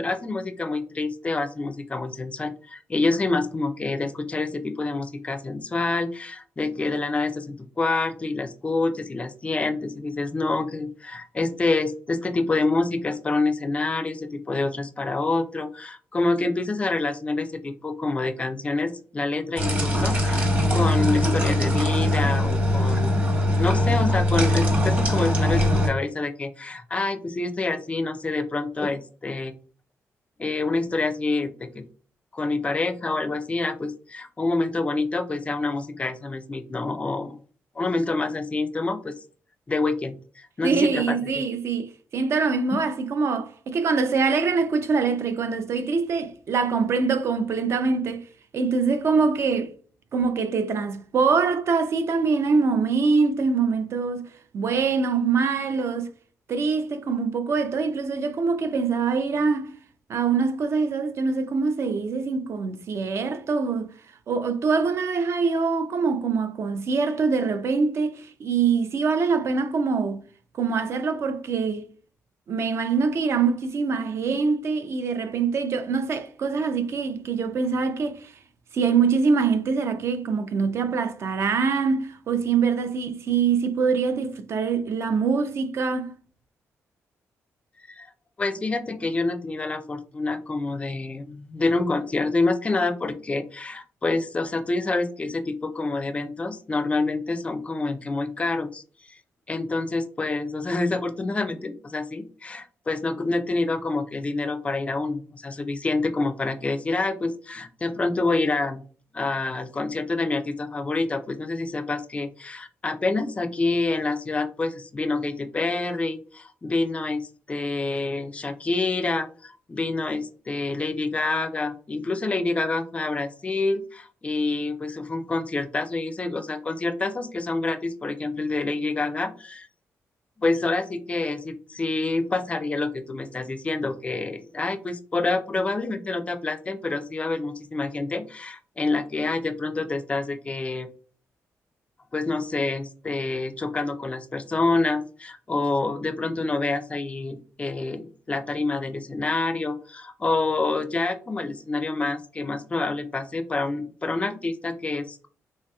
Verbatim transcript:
¿Hacen música muy triste o hacen música muy sensual? Y yo soy más como que de escuchar este tipo de música sensual, de que de la nada estás en tu cuarto y la escuchas y la sientes y dices, no, que este, este tipo de música es para un escenario, este tipo de otro es para otro. Como que empiezas a relacionar este tipo como de canciones, la letra incluso, con historias de vida o con, no sé, o sea, con casi como escenarios en tu cabeza de que, ay, pues si yo estoy así, no sé, de pronto, este eh, una historia así de que con mi pareja o algo así, ah, pues un momento bonito, pues sea una música de Sam Smith, ¿no? O un momento más así íntimo, pues The Weeknd. No sé si te Sí, pasa a ti. sí, sí, siento lo mismo, así como, es que cuando estoy alegre no escucho la letra y cuando estoy triste la comprendo completamente. Entonces como que, como que te transporta así también hay momentos, en momentos buenos, malos, tristes, como un poco de todo. Incluso yo como que pensaba ir a, a unas cosas esas, yo no sé cómo se dice, sin conciertos. O, o- o tú alguna vez has ido como, como a conciertos de repente y sí vale la pena como como hacerlo porque me imagino que irá muchísima gente y de repente yo, no sé, cosas así que, que yo pensaba que si hay muchísima gente, ¿será que como que no te aplastarán? O si en verdad sí, sí, sí podrías disfrutar el- la música. Pues fíjate que yo no he tenido la fortuna como de, de ir a un concierto y más que nada porque, pues, o sea, tú ya sabes que ese tipo como de eventos normalmente son como en que muy caros. Entonces, pues, o sea, desafortunadamente, o sea, sí, pues no, no he tenido como que el dinero para ir a uno, o sea, suficiente como para que decir, ay, pues de pronto voy a ir a, a- al concierto de mi artista favorita, pues no sé si sepas que apenas aquí en la ciudad, pues vino Katy Perry, vino este Shakira, vino este Lady Gaga, incluso Lady Gaga fue a Brasil y pues fue un conciertazo, y ese, o sea, conciertazos que son gratis, por ejemplo, el de Lady Gaga, pues ahora sí que sí, sí pasaría lo que tú me estás diciendo, que, ay, pues por- probablemente no te aplasten, pero sí va a haber muchísima gente en la que, ay, de pronto te estás de que pues no sé, este, chocando con las personas, o de pronto no veas ahí eh, la tarima del escenario, o ya como el escenario más que más probable pase para un, para un artista que es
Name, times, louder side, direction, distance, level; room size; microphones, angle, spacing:
voice 1, 0.0-23.2 23.6-29.5 30.4-31.8 32.3-37.4 37.8-39.2 39.7-41.2 42.7-42.8 74.3-74.4 87.8-88.1 88.4-99.2 99.5-108.8 109.1-129.7 130.4-140.9 142.1-155.3, left 3 dB, 25° left, 0.4 m, -27 dB
sound 1, 19.6-25.9, left 1 dB, 30° right, 1.1 m, -21 dB
voice 2, 40.6-48.2 48.5-49.7 50.1-54.3 54.5-56.1 56.5-59.7 60.1-63.9 64.3-70.2 70.6-71.9 72.5-78.3 78.7-86.1, right 5 dB, 55° right, 0.4 m, -24 dB
3.2 x 2.8 x 2.3 m
cardioid pair, 110°, 5 cm